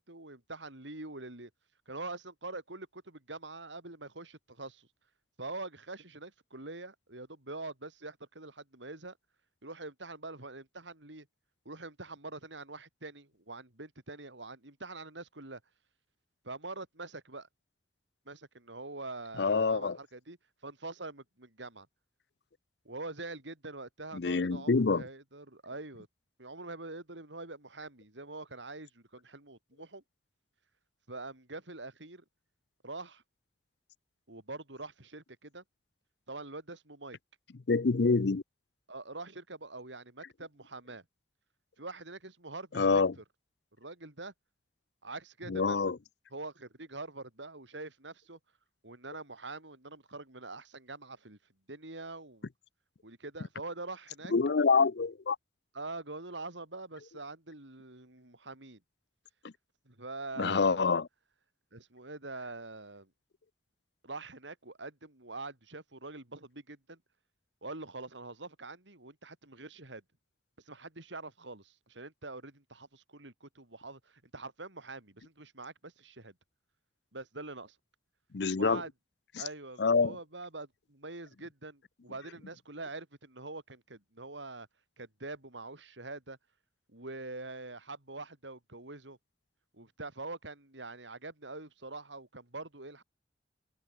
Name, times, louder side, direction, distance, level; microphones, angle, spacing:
voice 1, 0.0-1.5 1.9-4.9 5.4-9.2 9.6-11.3 11.6-15.6 16.4-17.5 18.3-20.4 20.6-21.9 22.8-26.1 26.4-30.0 31.1-32.2 32.8-33.2 34.3-35.6 36.3-37.2 38.9-41.0 41.8-43.2 43.8-44.3 45.0-45.9 46.3-48.4 48.8-51.4 51.7-52.5 53.0-54.3 55.7-58.8 59.9-60.9 61.7-63.1 64.0-67.0 67.6-70.0 70.7-76.3 77.1-77.8 78.6-78.9 79.4-84.7 85.0-86.4 86.9-89.2 89.7-93.0, right 2 dB, 90° right, 4.4 m, -44 dB
voice 2, 19.4-20.0 24.1-25.0 37.7-38.4 42.7-43.1 45.5-46.0 54.3-55.4 60.4-61.1 78.3-78.8 79.8-80.2, left 4 dB, 65° left, 0.6 m, -26 dB
head